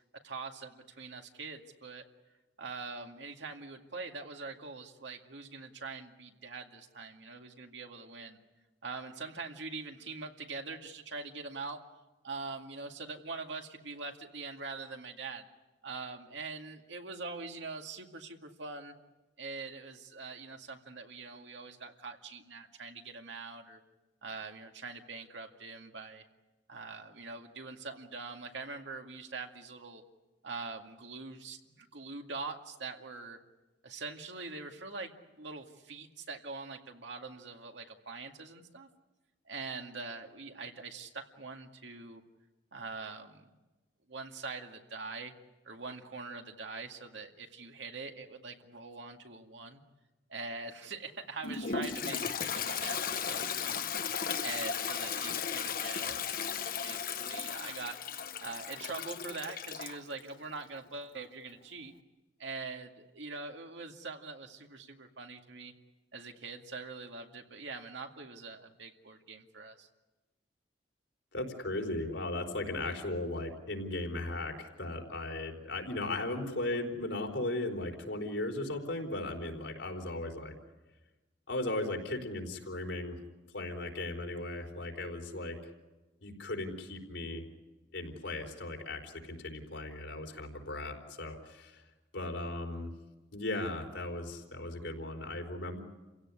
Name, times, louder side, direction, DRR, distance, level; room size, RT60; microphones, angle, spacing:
voice 1, 0.2-2.0 2.6-8.4 8.8-11.8 12.2-15.5 15.8-18.9 19.4-23.8 24.2-26.2 26.7-30.0 30.4-33.4 33.8-38.9 39.5-42.2 42.7-43.5 44.1-45.3 45.6-49.8 50.3-53.9 54.4-58.0 58.4-61.9 62.4-65.7 66.1-69.9, right 4 dB, 80° right, 4 dB, 2.2 m, -43 dB
Toilet flush, 51.4-60.0, left 7 dB, 50° left, 1.0 m, -36 dB
voice 2, 71.3-80.5 81.5-83.2 83.5-85.6 86.2-87.5 87.9-91.8 92.1-92.9 93.3-95.8, left 2 dB, 90° left, 3 dB, 4.1 m, -37 dB
29.0 x 16.5 x 9.8 m, 1.1 s
head